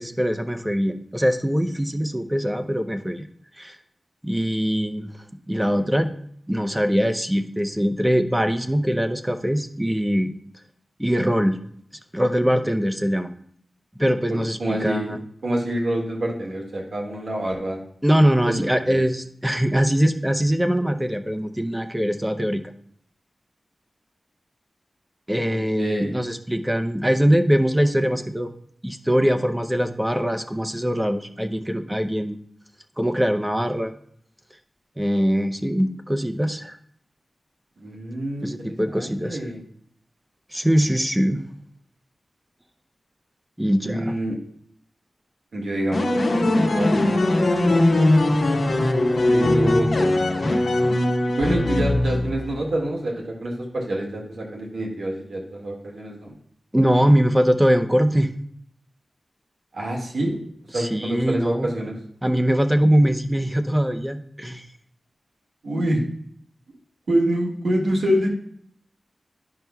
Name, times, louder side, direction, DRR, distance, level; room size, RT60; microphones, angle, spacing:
voice 1, 0.0-3.3 3.6-3.8 4.2-5.1 5.5-6.1 6.5-10.3 11.0-11.6 12.1-13.3 14.0-15.2 18.0-22.6 25.3-28.5 28.8-32.4 33.0-33.9 35.0-36.8 38.4-39.4 40.5-41.4 43.6-44.1 56.7-58.3 60.7-61.7 62.2-64.6, equal, 10° right, 7 dB, 0.5 m, -22 dB
voice 2, 14.3-15.2 15.4-17.8 18.5-18.6 18.8-19.0 25.5-26.1 37.8-39.6 43.8-44.4 45.5-47.2 47.4-47.8 49.3-49.9 51.3-56.3 59.7-60.4 60.7-62.0 65.6-66.0 67.1-68.3, right 1 dB, 85° right, -1 dB, 1.7 m, -26 dB
sound 1, 45.9-52.6, left 1 dB, 80° left, 1.0 m, -20 dB
10.5 x 5.6 x 2.2 m, 0.65 s
wide cardioid pair, 110°, 0 cm